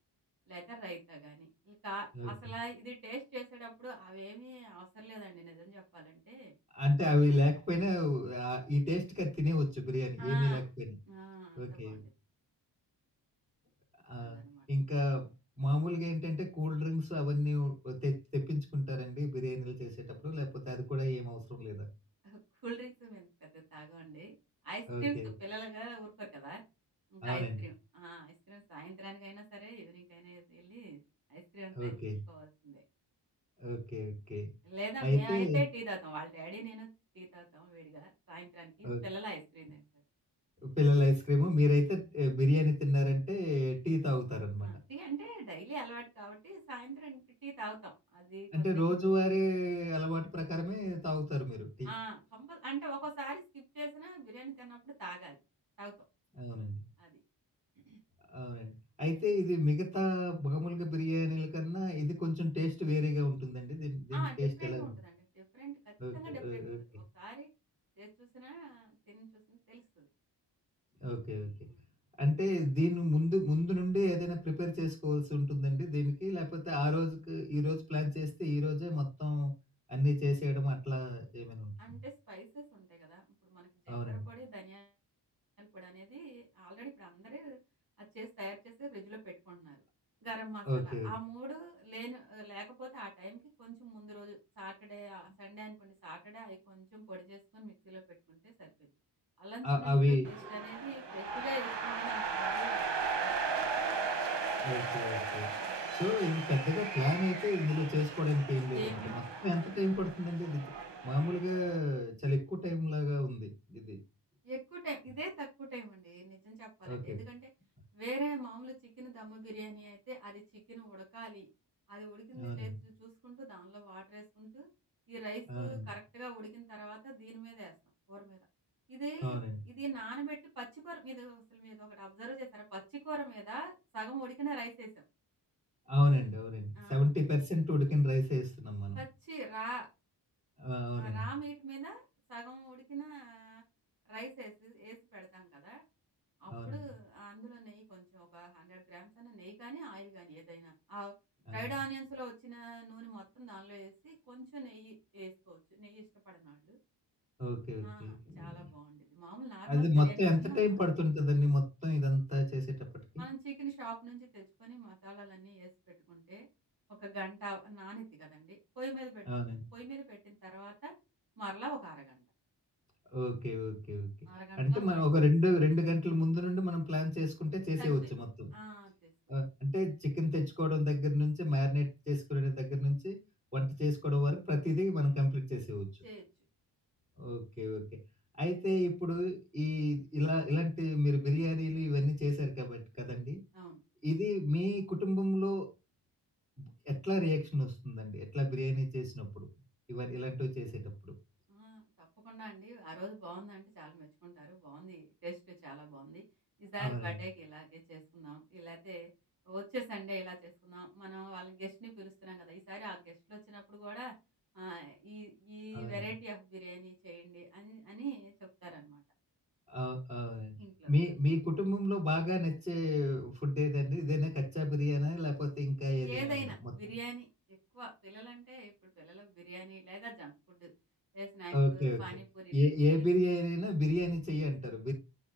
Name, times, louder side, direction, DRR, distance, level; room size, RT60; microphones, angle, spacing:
voice 1, 0.5-6.5 10.2-10.6 11.1-12.1 14.2-14.6 22.2-24.3 24.6-26.6 27.1-31.0 31.3-32.0 32.3-32.8 34.6-36.9 37.1-39.8 44.6-48.9 51.8-55.4 55.8-55.9 57.0-57.2 57.9-58.0 64.1-67.5 68.0-70.1 71.6-71.8 81.8-84.9 85.6-87.6 88.0-89.8 90.2-98.0 98.3-98.9 99.4-103.6 105.6-105.9 108.7-109.7 114.4-117.4 117.9-120.4 120.7-121.5 121.9-124.7 125.1-127.7 128.1-128.4 128.9-129.4 129.6-134.9 136.7-137.1 138.9-139.9 141.0-142.0 142.3-143.6 144.1-145.8 146.4-151.1 151.5-156.8 157.8-160.6 163.2-165.7 166.1-166.5 167.0-169.2 169.7-170.9 171.4-172.2 174.3-175.0 177.8-178.1 178.5-179.1 186.0-186.2 193.5-193.8 201.5-206.2 206.6-209.1 209.5-214.1 214.5-218.3 218.6-219.0 220.6-220.9 226.0-227.3 227.7-230.7 231.1-232.5 233.0-233.1, right 2 dB, 55° right, -2 dB, 2.9 m, -44 dB
voice 2, 6.7-10.9 11.6-12.0 14.1-14.4 14.7-15.3 15.6-21.9 24.9-25.3 27.2-27.6 31.7-32.2 33.6-34.5 35.0-35.6 38.8-39.0 40.6-44.7 48.5-51.9 56.4-56.8 58.3-58.7 59.0-64.9 66.0-66.8 71.0-71.5 72.2-79.5 79.9-82.0 83.9-84.3 90.7-91.1 99.6-100.3 104.6-105.5 105.9-110.6 111.0-114.0 116.8-117.2 122.3-122.8 125.5-125.9 129.2-129.6 135.9-139.0 140.6-141.3 146.5-146.9 151.5-151.6 157.4-158.6 159.6-162.9 163.1-163.2 169.3-169.6 173.1-174.1 174.6-178.6 179.3-183.2 183.5-185.9 187.2-187.9 188.4-193.4 194.0-195.7 196.6-199.5 199.9-201.1 206.8-207.1 215.7-216.0 219.7-220.6 220.9-226.5 231.5-232.0 232.5-234.9, left 1 dB, 15° right, -2 dB, 4.5 m, -32 dB
sound 1, 100.2-111.8, right 5 dB, 75° right, 1.2 m, -37 dB
9.9 x 5.0 x 2.8 m, 0.26 s
cardioid pair, 80°, 43 cm